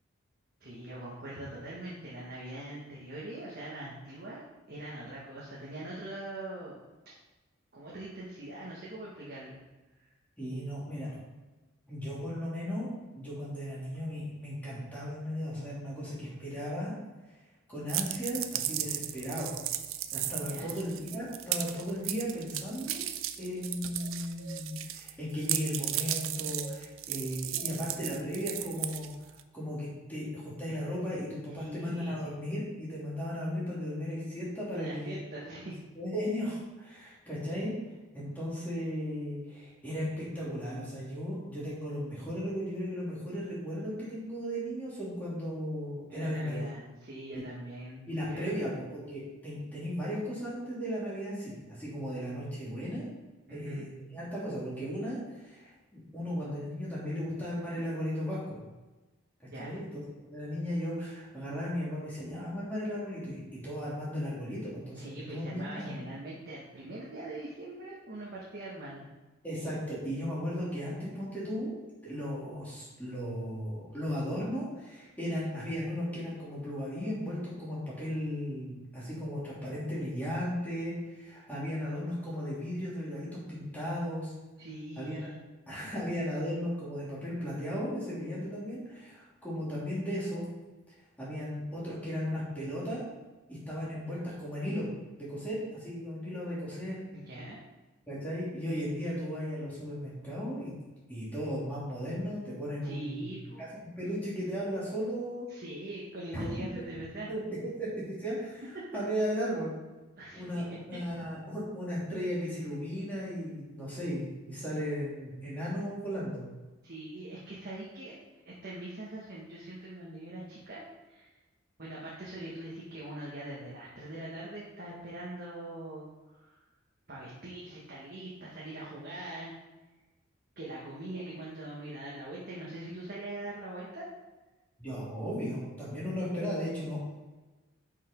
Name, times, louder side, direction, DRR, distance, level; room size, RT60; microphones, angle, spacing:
voice 1, 0.6-4.4 4.7-6.8 7.7-9.6 20.4-20.8 31.6-32.3 34.7-35.8 46.1-48.7 53.5-53.9 59.5-59.8 65.0-69.1 84.6-85.3 97.1-97.6 102.8-103.7 105.5-107.3 108.7-108.8 110.2-110.6 116.8-118.1 118.5-121.3 121.8-126.5 127.1-129.5 130.6-134.1, right 1 dB, 45° right, -6 dB, 1.4 m, -42 dB
voice 2, 10.4-11.1 11.9-12.9 13.1-16.9 17.7-19.5 20.1-23.0 23.4-35.7 35.9-37.7 38.1-46.7 47.3-47.4 48.1-53.1 53.5-58.6 59.4-60.0 60.3-66.0 69.4-71.7 72.0-84.3 85.0-85.3 85.7-90.5 91.2-93.0 93.5-94.9 95.2-97.0 98.1-100.8 101.1-103.3 103.6-103.7 104.0-105.5 106.3-106.5 106.8-106.9 107.3-108.6 108.9-109.7 110.3-116.4 134.8-137.1, equal, 10° left, -8 dB, 2.6 m, -36 dB
sound 1, 17.9-25.1 25.4-29.4, right 12 dB, 75° right, 0.5 m, -35 dB
sound 2, 24.0-24.6 26.1-26.7 27.6-28.2, right 2 dB, 65° left, 2.2 m, -48 dB
5.7 x 5.3 x 5.1 m, 1.1 s
head